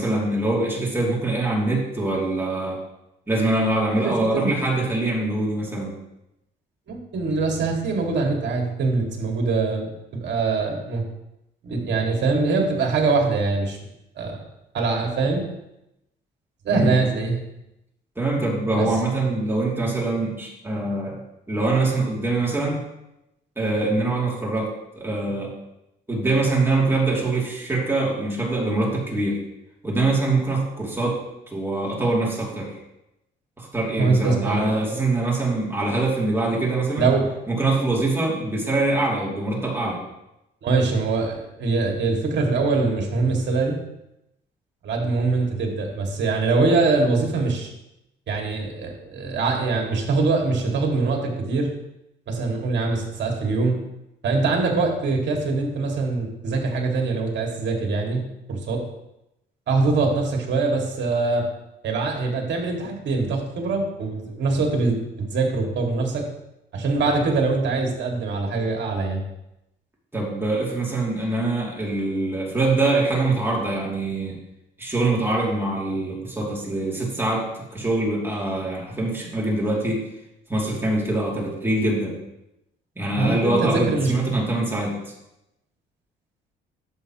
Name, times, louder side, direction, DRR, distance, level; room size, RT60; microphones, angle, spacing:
voice 1, 0.0-2.8 3.3-6.0 16.7-17.0 18.2-21.2 21.5-22.8 23.6-25.5 26.1-29.4 29.8-31.2 31.5-32.7 33.6-37.1 37.5-40.0 70.1-74.4 74.8-80.1 80.5-82.1 83.0-84.9, right 2 dB, 10° right, -3 dB, 2.7 m, -24 dB
voice 2, 3.9-4.6 6.9-11.0 11.6-13.8 14.2-14.4 14.7-15.4 16.6-17.4 18.8-19.0 34.0-34.6 37.0-37.3 40.6-43.8 44.8-47.7 48.3-51.7 52.3-53.8 54.2-58.8 59.7-61.5 61.8-66.3 66.7-69.2 83.2-84.1, right 3 dB, 65° right, 1 dB, 2.1 m, -23 dB
11.0 x 7.0 x 3.0 m, 0.88 s
cardioid pair, 90°, 20 cm